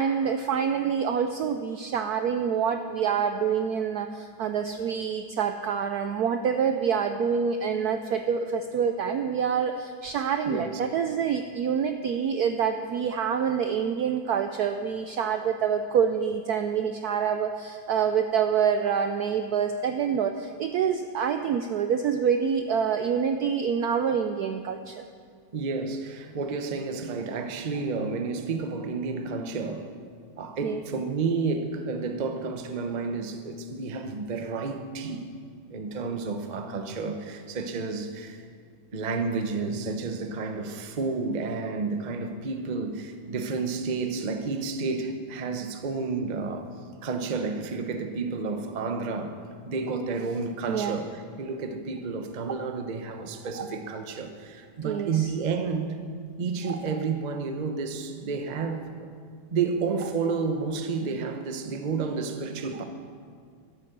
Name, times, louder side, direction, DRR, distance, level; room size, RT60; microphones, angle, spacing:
voice 1, 0.0-25.0 30.6-30.8 50.7-51.0 54.8-55.3, right 7 dB, 90° right, 7 dB, 0.8 m, -26 dB
voice 2, 10.5-10.8 25.5-29.9 30.4-35.3 35.7-38.4 38.9-46.7 47.0-49.4 49.6-56.0 56.4-59.1 59.5-62.8, right 4 dB, 60° right, 6 dB, 0.4 m, -31 dB
12.5 x 9.8 x 6.8 m, 2.2 s
omnidirectional pair, 2.3 m